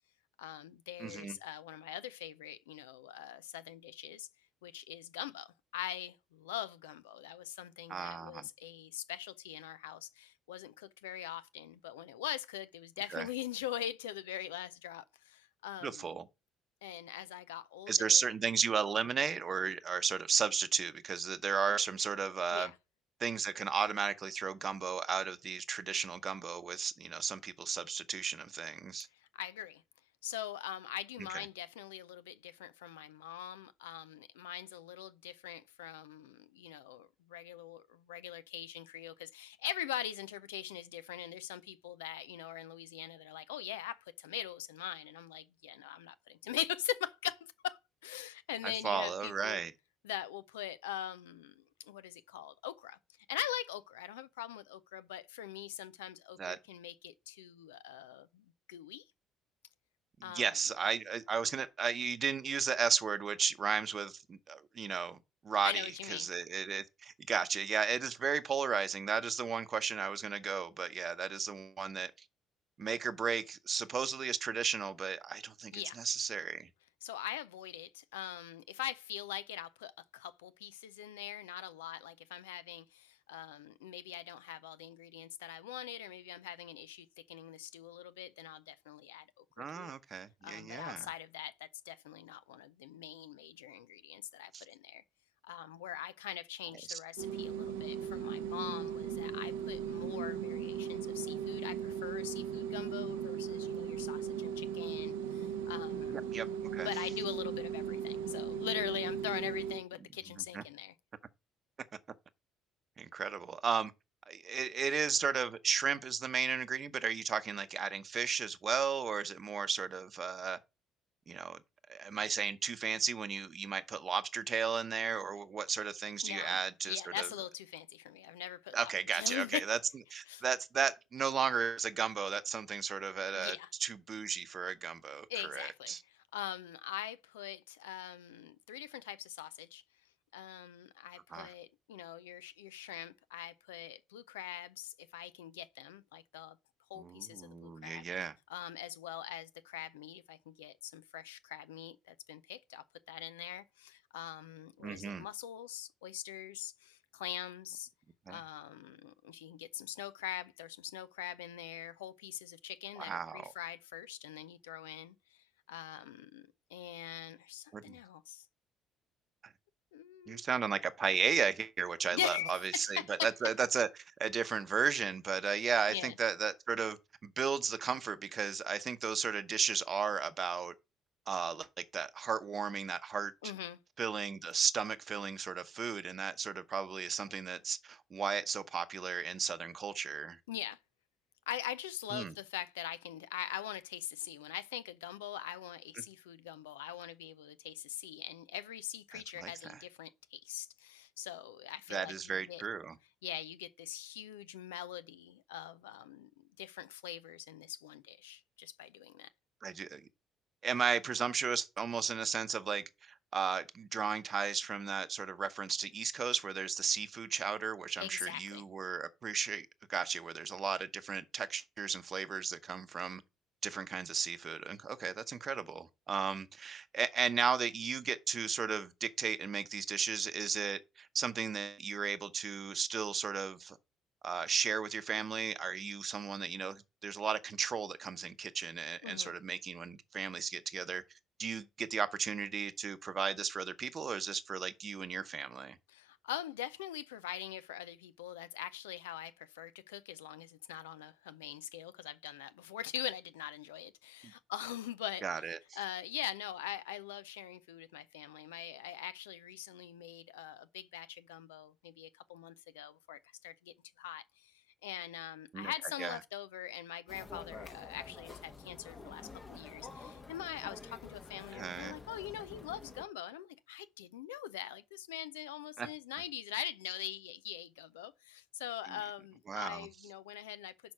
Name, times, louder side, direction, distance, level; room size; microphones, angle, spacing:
voice 1, 0.4-4.3 4.6-16.2 16.8-18.2 22.5-22.8 29.1-29.8 30.2-49.6 50.0-53.0 53.3-59.0 60.2-60.5 65.6-66.3 75.7-76.0 77.0-89.9 90.4-95.0 95.4-106.2 106.8-110.9 126.2-126.6 126.8-129.6 130.3-130.4 133.3-133.7 135.3-139.8 140.3-146.6 146.9-148.1 148.5-157.9 158.3-165.1 165.7-168.5 169.9-170.4 172.1-173.3 175.9-176.1 183.4-183.8 190.5-190.8 191.5-202.6 203.2-206.3 206.6-209.3 218.0-218.6 239.0-239.3 245.9-255.4 255.8-280.7, left 12 dB, 80° left, 0.3 m, -43 dB
voice 2, 1.0-1.4 7.9-8.5 13.1-13.3 15.8-16.2 17.9-22.7 23.2-29.1 48.8-49.7 56.4-56.6 60.3-65.2 65.4-72.1 72.8-76.7 89.6-91.1 94.5-94.6 106.1-106.5 106.7-106.9 110.5-110.6 113.0-113.9 114.3-120.6 121.3-121.6 121.9-127.3 128.7-129.8 130.1-133.6 133.8-136.0 141.3-141.5 147.0-148.3 154.8-155.3 158.3-158.4 163.0-163.5 167.7-168.0 170.3-173.9 174.2-177.0 177.2-180.7 181.3-181.7 181.9-183.3 184.0-190.4 192.1-192.3 199.1-199.5 201.9-202.9 209.6-210.1 210.6-223.2 223.6-233.8 234.2-241.0 241.4-245.8 255.2-255.8 265.5-265.7 266.0-266.2 271.6-271.9 275.8-275.9 279.5-279.9, right 6 dB, 45° right, 0.8 m, -34 dB
sound 1, 97.2-109.8, right 9 dB, 80° right, 0.5 m, -38 dB
sound 2, 267.1-273.1, left 4 dB, 30° left, 1.1 m, -50 dB
6.1 x 4.4 x 5.9 m
hypercardioid pair, 55°, 0 cm